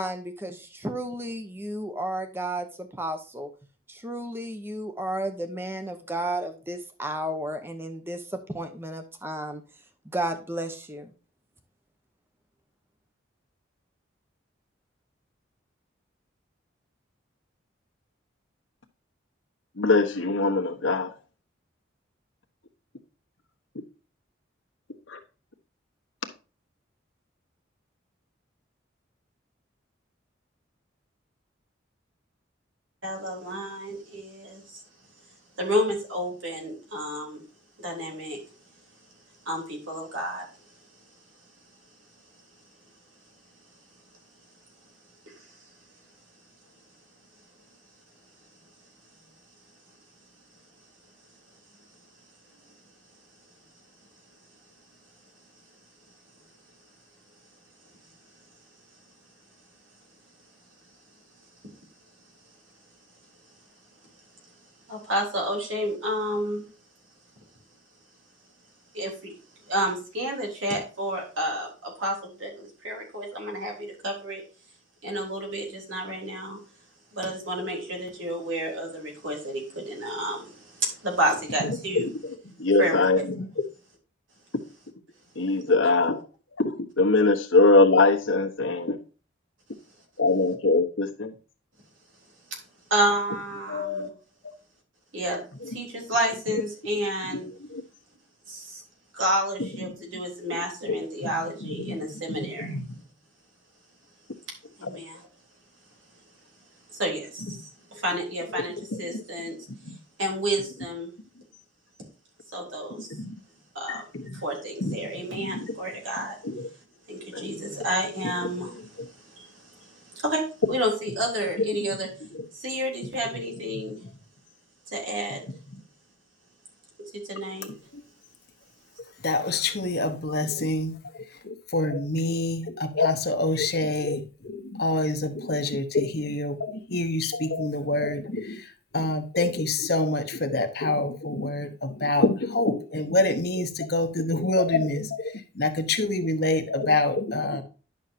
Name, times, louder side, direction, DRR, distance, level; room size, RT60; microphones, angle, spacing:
voice 1, 0.0-3.5 3.9-9.6 10.1-11.1, right 1 dB, 10° right, 7 dB, 0.9 m, -33 dB
voice 2, 19.8-21.1 25.1-25.2 81.9-82.0 82.6-83.5 85.3-86.2 86.6-89.0 90.2-91.3 93.7-94.1 97.7-97.8 99.6-99.7 101.2-102.8 104.8-104.9 108.9-109.2 109.9-110.0 113.1-113.3 113.9-114.4 114.8-115.0 115.4-115.7 116.4-116.7 117.3-117.8 122.3-122.4 130.6-130.7 131.4-131.5 131.9-132.0 133.0-133.1 134.0-134.2 134.4-134.8 135.9-136.1 137.2-137.6 138.0-138.6 141.9-142.8 144.6-144.8 145.2-145.3 146.0-146.1 146.7-146.8, left 3 dB, 85° left, 3 dB, 1.3 m, -24 dB
voice 3, 33.0-34.8 35.6-37.4 37.8-38.4 39.5-40.4 64.9-66.6 68.9-69.3 69.7-74.4 75.0-76.6 77.1-80.5 81.0-82.1 82.8-83.0 92.9-94.1 95.1-97.5 98.5-98.8 99.1-102.8 104.8-105.2 107.0-107.6 107.9-109.6 110.2-111.1 112.5-113.1 113.8-114.0 114.3-116.4 117.1-118.9 119.4-119.5 120.2-120.4 120.7-122.1 122.5-124.0 124.9-125.4 127.1-127.7, equal, 85° right, 0 dB, 3.6 m, -30 dB
voice 4, 129.2-130.9 131.7-134.2 134.8-136.6 136.9-142.3 142.5-147.6, left 2 dB, 55° left, 7 dB, 1.1 m, -26 dB
10.5 x 6.4 x 2.8 m, 0.35 s
head